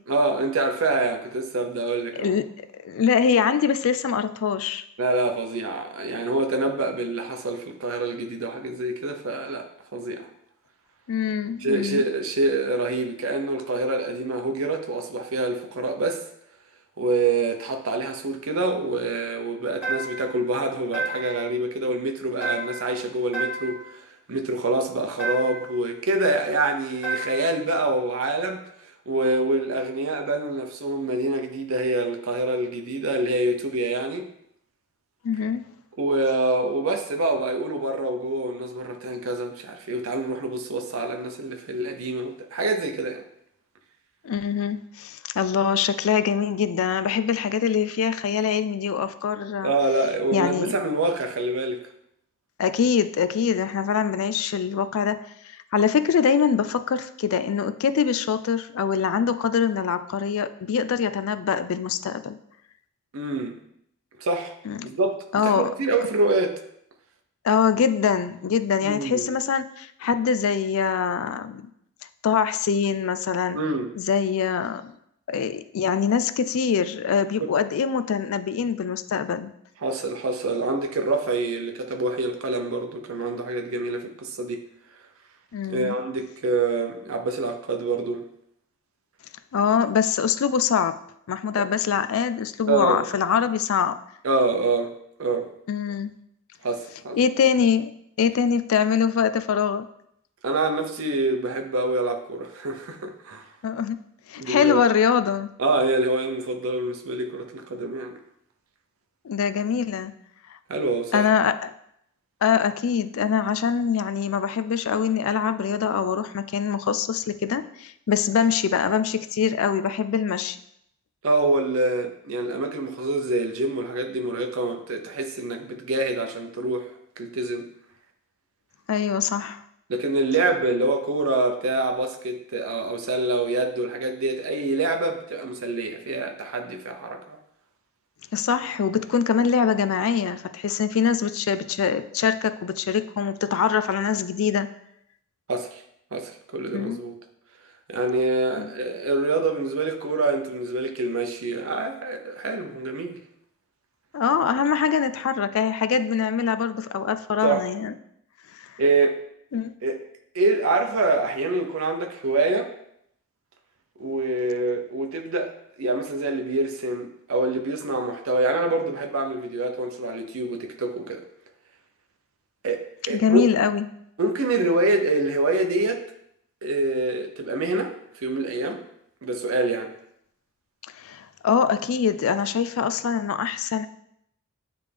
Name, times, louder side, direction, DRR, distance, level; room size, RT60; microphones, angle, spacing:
voice 1, 0.1-2.4 5.0-10.3 11.6-16.2 17.0-28.6 29.1-34.3 36.0-43.2 49.6-51.8 63.1-63.5 64.2-64.5 64.8-65.2 65.4-66.6 68.8-69.3 73.5-73.9 77.4-77.5 79.8-84.6 85.7-88.2 91.6-91.7 92.7-93.1 94.2-94.9 95.2-95.5 96.6-97.2 100.4-103.4 104.4-104.8 105.6-108.1 110.7-111.3 121.2-126.9 127.2-127.7 129.9-137.2 145.5-145.8 146.1-147.2 147.9-153.2 157.4-157.6 158.8-159.2 159.8-160.0 160.3-162.7 164.0-165.5 165.8-171.2 172.6-172.8 173.1-173.4 174.2-176.0 176.6-178.8 179.2-179.9, right 2 dB, 65° right, 5 dB, 0.7 m, -25 dB
voice 2, 2.8-4.8 11.1-12.0 35.2-35.6 44.2-49.7 50.3-50.7 52.6-55.2 55.7-62.4 64.7-64.8 65.3-65.7 67.4-71.6 72.2-73.6 74.0-74.9 75.3-79.5 85.5-86.0 89.5-91.0 91.3-94.0 95.7-96.1 97.1-97.9 98.2-99.9 103.6-104.0 104.3-105.5 109.2-110.1 111.1-111.7 112.4-120.6 128.9-129.6 138.3-144.7 146.7-147.0 148.6-148.7 154.1-157.9 158.5-158.7 159.5-159.7 173.1-173.9 181.0-183.9, left 7 dB, 65° left, 12 dB, 0.4 m, -23 dB
sound 1, 19.8-20.4 20.9-21.5 22.4-22.9 23.3-23.9 25.2-25.7 27.0-27.6, right 3 dB, 10° right, 2.0 m, -30 dB
9.1 x 3.4 x 3.4 m, 0.73 s
head